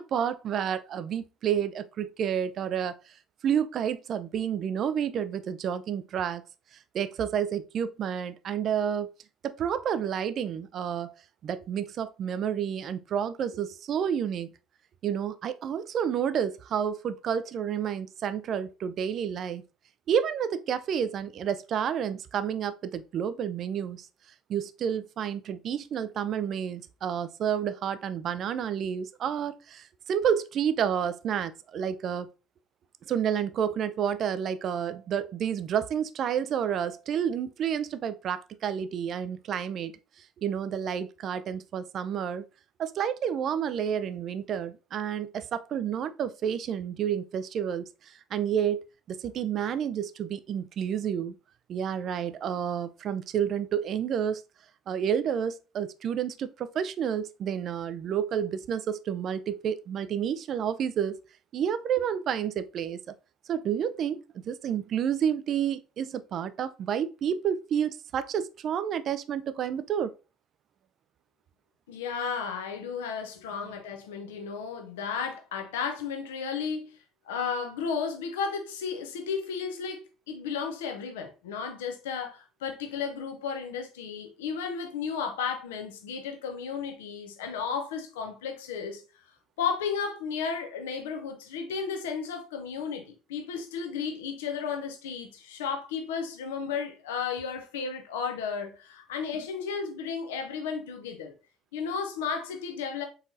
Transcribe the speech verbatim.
park where uh, we played a cricket or a flew kites are being renovated with the jogging tracks, the exercise equipment, and uh, the proper lighting. Uh, that mix of memory and progress is so unique. You know, I also notice how food culture remains central to daily life. Even with the cafes and restaurants coming up with the global menus, you still find traditional Tamil meals uh, served hot on banana leaves or simple street uh, snacks like uh, sundal and coconut water. Like uh, the, these dressing styles are uh, still influenced by practicality and climate. You know, the light curtains for summer, a slightly warmer layer in winter, and a subtle knot of fashion during festivals. And yet the city manages to be inclusive. Yeah, right. Uh, from children to youngers, uh, elders, uh, students to professionals, then uh, local businesses to multi multinational offices, everyone finds a place. So, do you think this inclusivity is a part of why people feel such a strong attachment to Coimbatore? Yeah, I do have a strong attachment. You know, that attachment really uh, grows because the ci- city feels like it belongs to everyone, not just a particular group or industry. Even with new apartments, gated communities, and office complexes popping up near neighborhoods, retain the sense of community. People still greet each other on the streets. Shopkeepers remember uh, your favorite order, and essentials bring everyone together. You know, smart city development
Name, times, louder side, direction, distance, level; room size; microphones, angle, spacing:
voice 1, 0.0-3.1 3.4-6.4 6.9-9.1 9.4-11.1 11.4-14.5 15.0-19.6 20.1-24.1 24.5-32.3 33.1-39.9 40.4-42.5 42.8-48.8 49.1-51.3 51.7-54.4 54.9-61.2 61.5-63.0 63.5-70.1 73.6-73.7, right 8 dB, 50° right, 0.4 m, -30 dB
voice 2, 71.9-77.0 77.3-89.0 89.6-101.3 101.7-103.0, left 6 dB, 70° left, 0.7 m, -33 dB
4.0 x 4.0 x 2.6 m
figure-of-eight pair, 55°, 0 cm